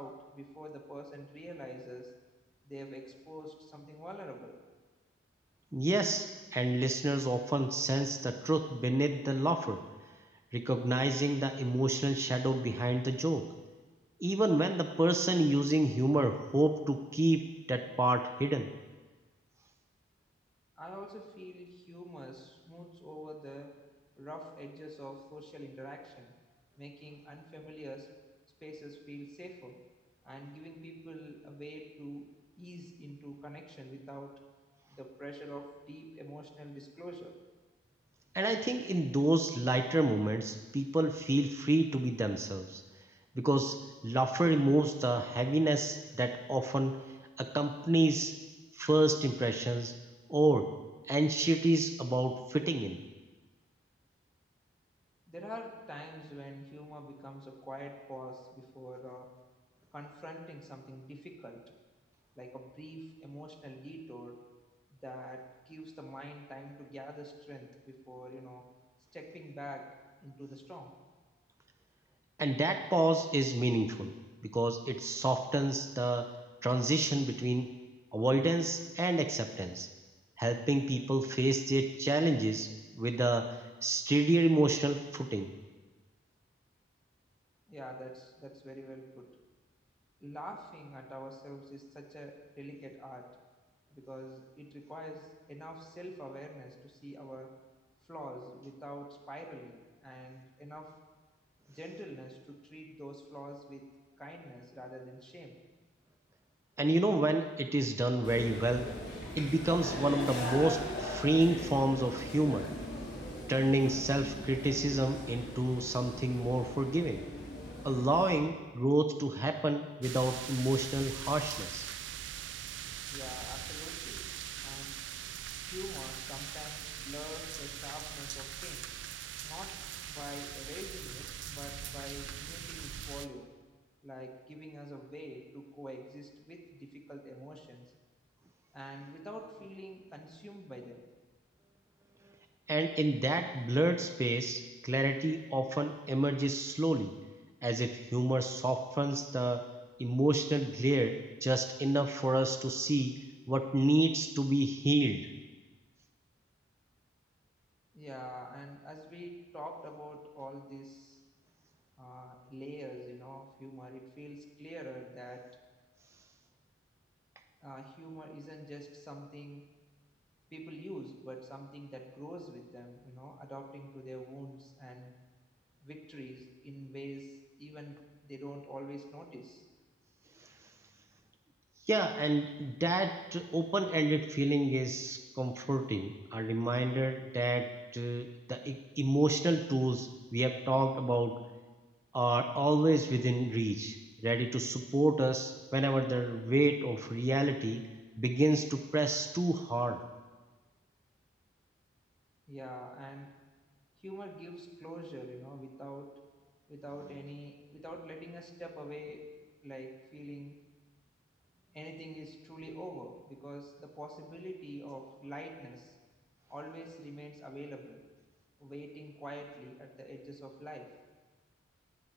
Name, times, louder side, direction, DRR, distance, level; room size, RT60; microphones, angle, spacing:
voice 1, 0.0-2.1 2.6-4.6 20.8-23.8 24.2-26.3 26.8-28.1 28.6-29.8 30.2-32.3 32.6-34.4 34.9-37.3 55.3-59.3 59.9-61.7 62.3-64.4 64.9-68.7 69.1-69.9 70.2-70.9 87.7-89.3 90.2-93.4 93.9-97.6 98.0-101.0 101.7-103.9 104.2-105.6 123.1-124.3 124.6-125.0 125.6-128.9 129.4-129.8 130.1-133.5 134.0-137.8 138.7-141.0 157.9-161.2 162.0-165.6 167.6-169.6 170.5-175.1 175.8-178.0 178.2-179.6 202.5-203.3 204.0-206.2 206.7-209.3 209.6-210.6 211.7-216.0 216.5-218.0 218.6-220.9, equal, 5° left, 0 dB, 1.2 m, -46 dB
voice 2, 5.7-9.8 10.5-13.5 14.2-18.7 38.3-42.8 43.3-48.4 48.7-49.9 50.3-50.7 51.1-53.0 72.4-74.1 74.4-76.3 76.6-77.7 78.1-79.9 80.4-85.5 106.8-108.9 109.3-112.7 113.5-117.2 117.8-121.9 142.7-147.2 147.6-149.7 150.0-153.1 153.5-155.3 181.9-191.4 192.1-197.9 198.2-200.0, right 1 dB, 15° right, 6 dB, 0.5 m, -30 dB
sound 1, 108.2-118.4, left 1 dB, 75° left, 4.4 m, -40 dB
sound 2, 120.0-133.3, right 10 dB, 70° right, 0.4 m, -42 dB
18.0 x 7.9 x 4.2 m, 1.3 s
head